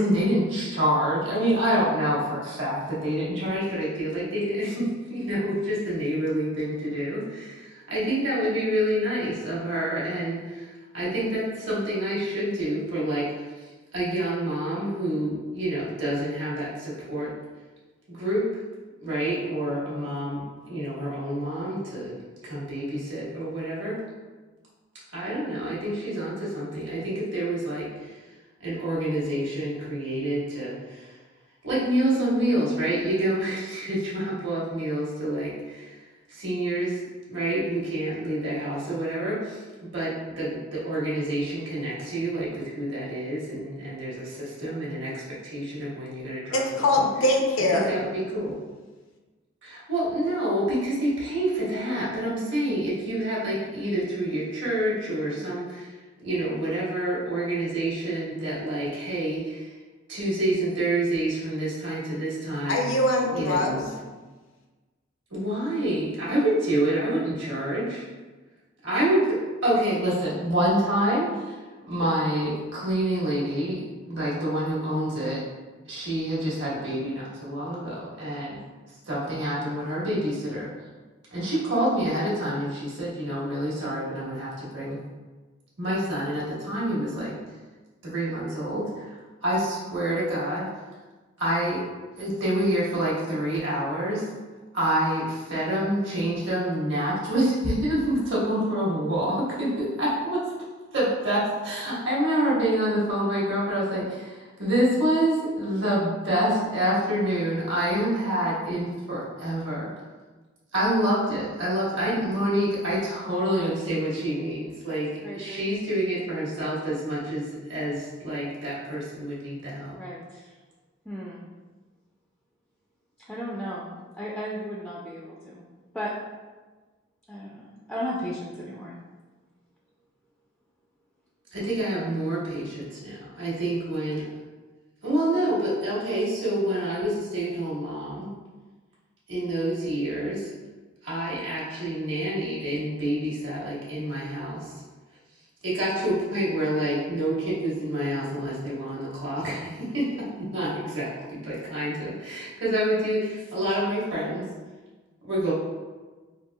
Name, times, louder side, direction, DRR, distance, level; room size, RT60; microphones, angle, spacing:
voice 1, 0.0-10.7 10.9-13.5 13.9-17.3 18.1-18.6 19.0-22.1 22.4-24.0 25.1-28.1 28.6-31.1 31.6-36.0 36.3-37.0 37.3-39.6 39.9-47.0 47.7-48.5 49.6-55.9 56.2-59.7 60.1-62.9 63.3-63.9 65.3-68.1 68.8-71.3 71.9-75.4 75.9-78.5 79.1-80.7 81.3-85.0 85.8-87.3 88.0-89.1 89.4-90.7 91.4-91.8 92.2-94.2 94.7-100.4 100.9-109.9 110.7-115.1 115.3-119.9 131.5-134.3 135.0-138.3 139.3-140.5 141.0-144.7 145.6-154.5 155.2-155.5, right 1 dB, 65° right, -7 dB, 1.3 m, -27 dB
voice 2, 46.5-47.9 62.6-63.8, left 1 dB, 85° left, 1 dB, 0.6 m, -23 dB
voice 3, 114.9-115.7 119.9-120.5 121.1-121.5 123.3-125.7 125.9-126.1 127.3-129.0, equal, 5° left, -6 dB, 0.3 m, -35 dB
4.5 x 2.6 x 2.2 m, 1.3 s
head